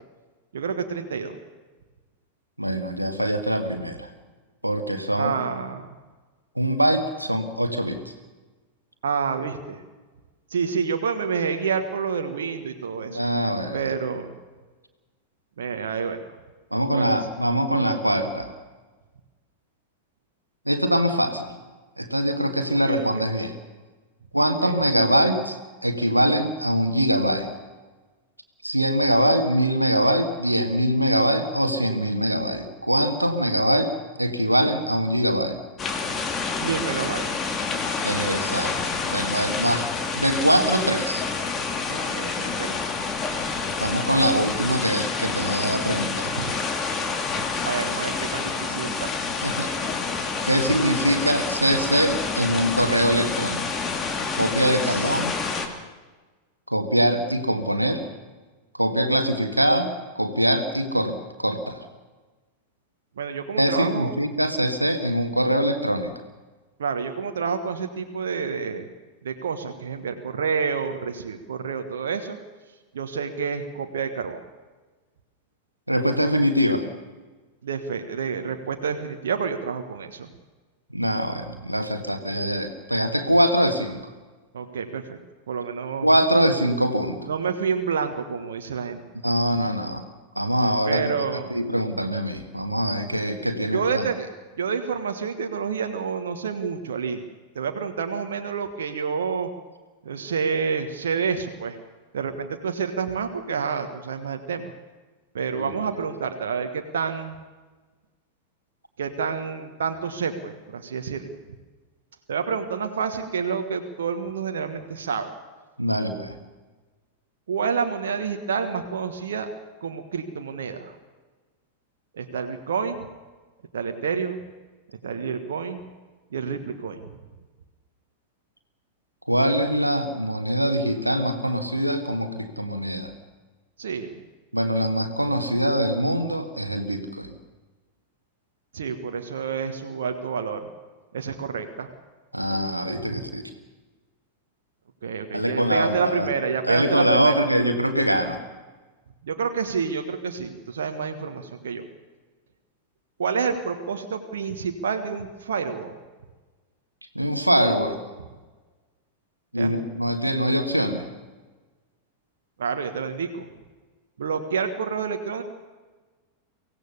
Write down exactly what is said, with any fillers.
Yo creo que es treinta y dos. Bueno, ya fallaste la primera. Porque son... Ah. Un byte son ocho bits. Ah, viste. Sí, sí, yo pues me dejé guiar por lo del Windows y todo eso. Ah, bueno. Pero... Me, ahí va. Vamos con la, vamos con la cuarta. Esta es la más fácil. Esta yo creo que sí la recuerdan bien. ¿Cuántos megabytes equivalen a un gigabyte? cien megabytes, mil megabytes, diez mil megabytes o cien mil megabytes. ¿Cuántos megabytes equivalen a un gigabyte? Copiar y componer, copia clasificada, copiar y cor cortar. Bueno, yo como ¿Qué trabajo... significa C C en un correo electrónico? Claro, yo como trabajo con ese tipo de, de, de cosas, que es enviar correo, recibir correo, todo eso, yo sé que es copia de carbono. Respuesta definitiva. De, fe, de respuesta definitiva, pero yo trabajo con eso. No, la acertaste. Pegaste cuatro de cinco. Ok, perfecto. Por lo menos... cuatro de cinco puntos. No me fui en blanco, como dice la gente. No, no, no. Vamos a ver. Pero... Pregúntame a mí. Vamos a ver qué, qué tiene. Yo de, yo de información y tecnología no, no sé mucho, Ali. Te voy a preguntar más o menos lo que yo sé, sé de eso, pues. De repente tú aciertas más porque ah, no sabes más del tema. Pero vamos a preguntarte, a ver qué tan... qué tan tanto sé, pues, por así decirlo. Te voy a preguntar una fácil que es lo que todo el mundo generalmente sabe. Vale. ¿Cuál es la moneda digital más conocida como criptomoneda? Está el Bitcoin, está el Ethereum, está el Litecoin y el Ripple Coin. ¿Cuál es la moneda digital más conocida como criptomoneda? Sí. Bueno, la más conocida del mundo es el Bitcoin. Sí, por eso es su alto valor. Esa es correcta. Ah, viste que sí. Ok, ok. Ya pegaste la primera, ya pegaste la primera. Yo creo que gana. Yo creo que sí, yo creo que sí. Tú sabes más información que yo. ¿Cuál es el propósito principal de un firewall? Un firewall. ¿Ya? No hay opción. Claro, ya te lo indico. Bloquear correos electrónicos,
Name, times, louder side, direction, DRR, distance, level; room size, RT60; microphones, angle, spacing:
voice 1, 0.5-1.4 5.1-6.0 9.0-9.8 10.5-13.2 13.7-14.4 15.6-16.3 16.9-17.2 22.9-23.1 24.6-24.8 36.6-37.3 41.8-42.7 46.3-46.6 47.6-49.2 54.8-55.2 63.2-64.1 66.8-68.9 69.2-72.4 72.9-74.4 77.6-80.3 84.5-85.2 85.5-86.1 87.3-89.0 90.9-91.5 93.7-94.3 94.6-97.2 97.5-99.5 100.0-101.8 102.1-104.7 105.3-107.4 109.0-111.4 112.3-115.3 117.5-119.5 119.8-121.0 122.1-123.1 123.7-124.4 125.0-125.8 126.3-127.0 133.8-134.2 138.7-140.7 141.1-141.9 143.0-143.2 145.0-147.3 149.2-151.8 153.2-155.9 159.6-159.7 162.6-163.5 164.2-165.4, right 6 dB, 65° right, 5 dB, 1.5 m, -28 dB
voice 2, 2.6-4.1 4.6-5.3 6.5-8.1 13.1-13.9 16.7-18.5 20.6-21.5 22.0-23.5 24.3-27.5 28.6-33.9 34.2-35.6 38.0-38.7 39.1-39.8 40.1-41.3 43.8-46.3 49.4-49.7 50.4-53.7 54.3-55.4 56.7-58.0 58.7-61.8 63.6-66.1 75.9-76.9 80.9-84.0 86.0-87.2 89.2-90.0 90.3-91.1 91.5-94.0 105.5-105.7 115.8-116.4 129.3-133.1 134.5-137.3 142.3-143.4 145.3-146.3 146.6-148.4 157.1-158.0 159.5-161.1, equal, 85° right, 6 dB, 1.7 m, -23 dB
sound 1, 35.8-55.7, left 4 dB, 25° left, 2.5 m, -28 dB
24.0 x 17.0 x 6.9 m, 1.3 s
figure-of-eight pair, 90°, 0 cm